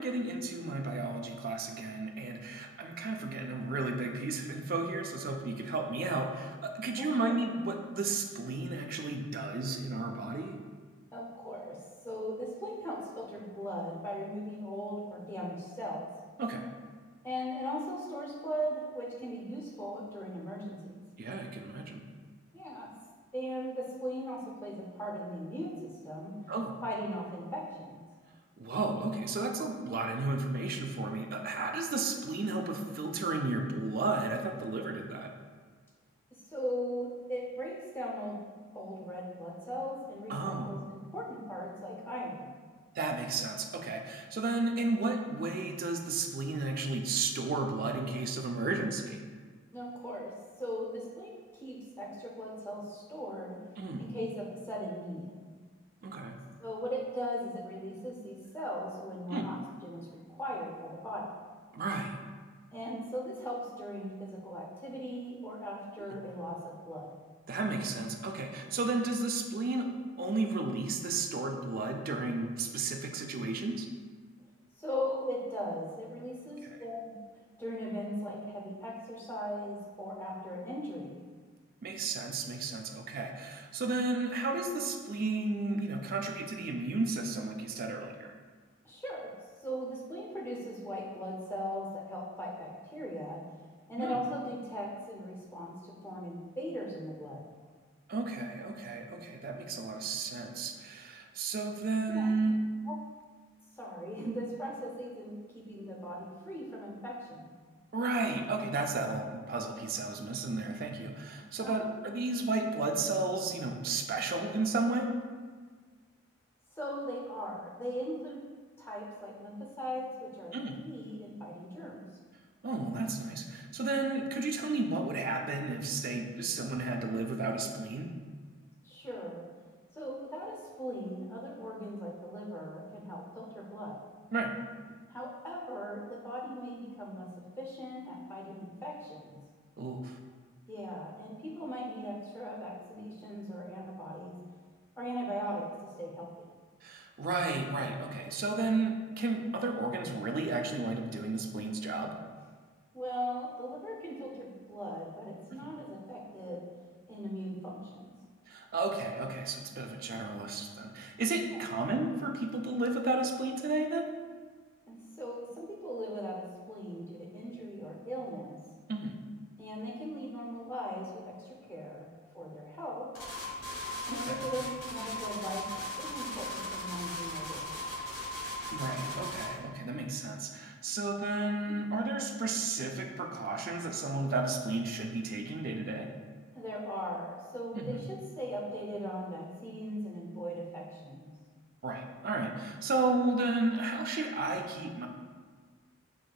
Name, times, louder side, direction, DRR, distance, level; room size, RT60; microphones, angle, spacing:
voice 1, 0.0-10.6 16.4-16.7 21.2-22.0 26.5-26.7 28.6-35.3 40.3-40.7 42.9-49.2 53.8-54.1 56.0-56.4 59.3-59.5 61.7-62.2 67.5-69.9 70.2-73.9 76.6-76.8 81.8-88.3 94.0-94.2 98.1-102.6 104.2-104.4 107.9-115.1 120.5-120.8 122.6-128.1 134.3-134.6 139.8-140.2 146.8-152.1 155.6-155.7 158.5-164.1 168.9-169.2 174.3-174.5 178.3-186.1 187.7-188.0 191.8-195.1, right 3 dB, 45° right, 4 dB, 0.3 m, -33 dB
voice 2, 7.0-7.4 11.1-11.8 12.0-16.1 17.2-21.0 22.5-22.9 23.3-25.8 26.0-26.4 26.8-28.0 36.5-38.4 38.7-42.5 49.7-53.6 54.0-55.4 56.6-61.3 62.7-67.1 74.8-77.1 77.6-81.2 88.8-89.3 89.6-93.4 93.9-97.5 102.1-102.5 102.9-103.0 103.8-107.5 111.6-111.9 116.7-118.4 118.8-120.6 120.8-122.0 128.8-129.5 130.0-134.0 135.1-137.3 137.6-139.4 140.7-144.4 145.0-146.5 152.9-156.6 157.1-158.1 161.4-161.6 164.9-168.6 169.6-172.1 172.3-173.1 174.1-175.7 176.0-177.7 186.5-191.3, equal, 10° left, -3 dB, 0.6 m, -39 dB
sound 1, 173.1-179.6, left 1 dB, 75° left, 1.3 m, -38 dB
6.2 x 2.7 x 2.2 m, 1.5 s
head